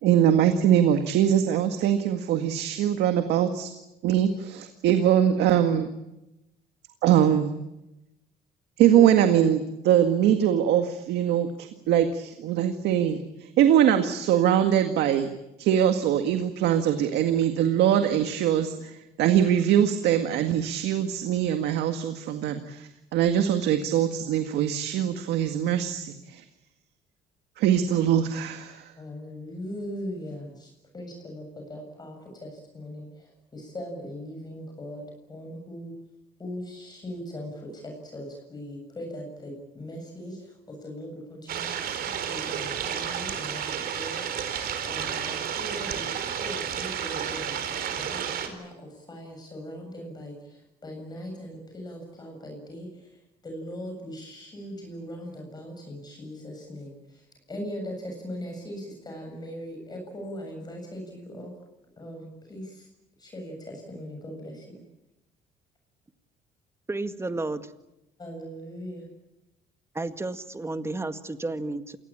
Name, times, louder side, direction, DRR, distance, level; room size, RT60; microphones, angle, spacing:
voice 1, 0.0-3.7 4.0-5.9 7.0-7.5 8.8-15.3 15.6-26.4 27.6-28.9, right 10 dB, 80° right, 7 dB, 1.9 m, -22 dB
voice 2, 28.9-35.9 36.4-44.3 44.8-61.5 62.0-62.9 63.2-64.8 68.2-69.1, equal, 25° left, 2 dB, 7.5 m, -40 dB
sound 1, 41.5-48.5, right 8 dB, 65° right, 4.2 m, -31 dB
voice 3, 66.9-67.7 69.9-72.0, right 2 dB, 15° right, 9 dB, 1.9 m, -32 dB
28.0 x 19.5 x 8.8 m, 0.92 s
cardioid pair, 110°, 17 cm